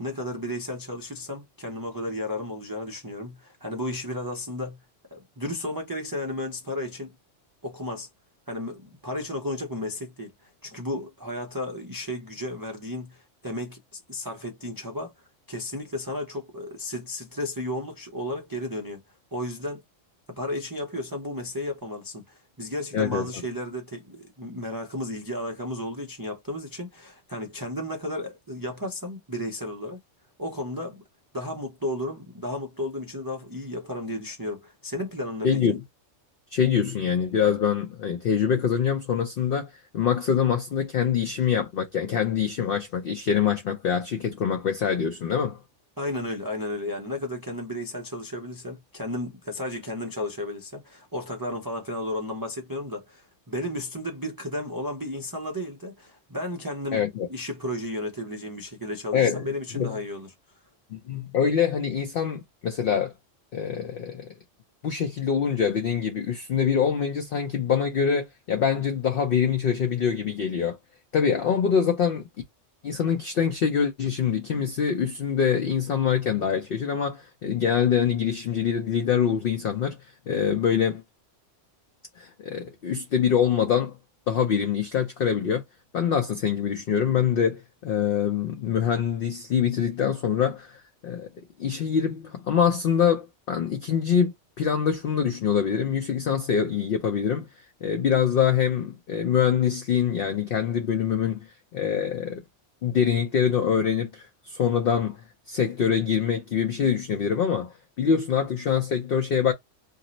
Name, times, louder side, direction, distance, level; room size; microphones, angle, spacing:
voice 1, 0.0-4.8 5.1-7.1 7.6-8.1 8.5-19.0 19.3-19.8 20.3-30.0 30.4-31.0 31.3-35.8 46.0-57.0 57.3-60.3, left 1 dB, 35° right, 0.3 m, -33 dB
voice 2, 22.9-23.3 35.4-35.8 36.5-45.6 56.9-57.3 59.1-59.5 59.8-59.9 60.9-63.1 63.5-64.3 64.8-70.8 71.1-72.2 72.8-80.0 80.3-81.0 82.2-84.0 84.3-85.6 85.9-91.3 91.6-97.5 97.8-102.4 102.8-105.2 105.5-109.5, left 7 dB, 60° left, 0.6 m, -24 dB
2.6 x 2.0 x 3.8 m
omnidirectional pair, 1.3 m